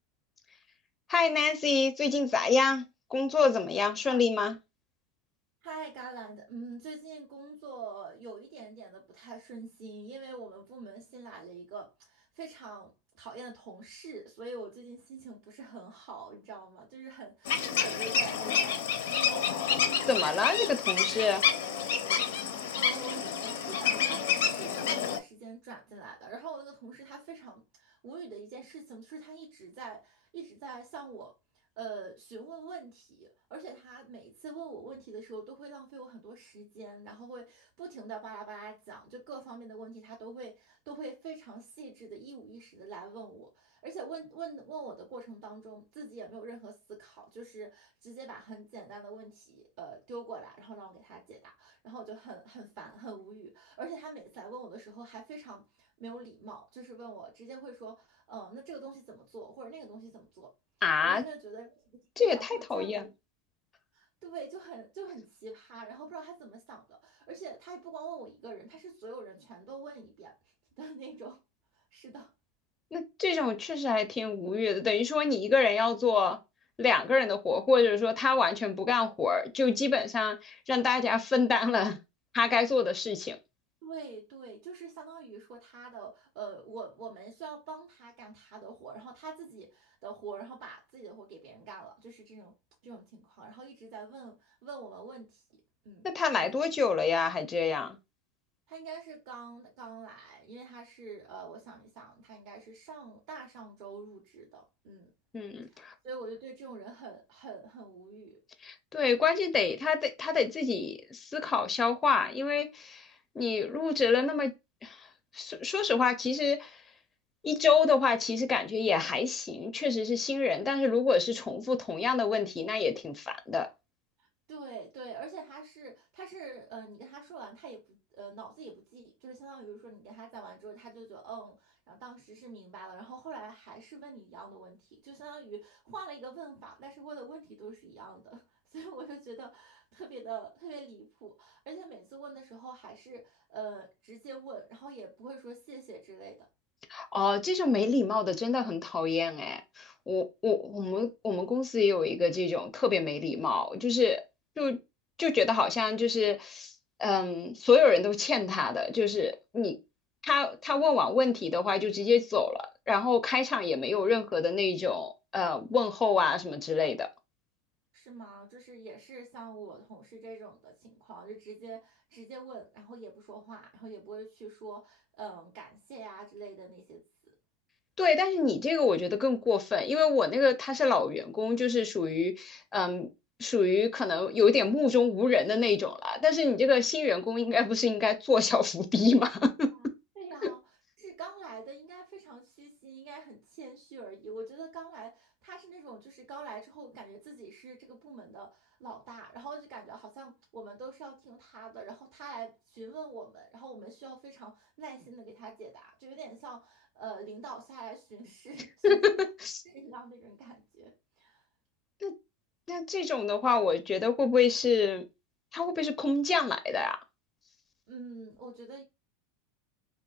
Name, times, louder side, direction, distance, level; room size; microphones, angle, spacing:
voice 1, 1.1-2.8 3.1-4.5 20.1-21.4 60.8-61.2 62.2-63.0 72.9-76.4 76.8-82.0 82.3-83.4 96.1-98.0 105.3-105.9 108.6-113.1 113.4-114.5 114.8-115.1 115.3-116.8 117.4-123.7 146.9-154.2 154.6-154.8 155.2-156.7 157.0-159.7 160.2-167.1 178.0-183.1 183.4-189.7 190.4-190.5 208.8-209.1 209.4-209.6 212.0-212.1 212.7-215.0 215.5-217.0, left 5 dB, 20° left, 0.4 m, -27 dB
voice 2, 5.6-19.5 22.8-31.3 31.8-60.5 61.0-63.1 63.9-70.3 70.8-71.4 71.7-72.3 83.8-92.5 92.8-96.1 96.4-96.5 98.7-105.1 105.7-108.4 124.2-146.5 167.9-177.0 189.8-189.9 190.1-190.6 191.0-209.2 209.6-211.4 217.9-218.8, right 4 dB, 55° right, 1.0 m, -45 dB
sound 1, 17.5-25.2, left 8 dB, 85° left, 0.6 m, -29 dB
3.7 x 2.5 x 2.3 m
supercardioid pair, 135°, 0 cm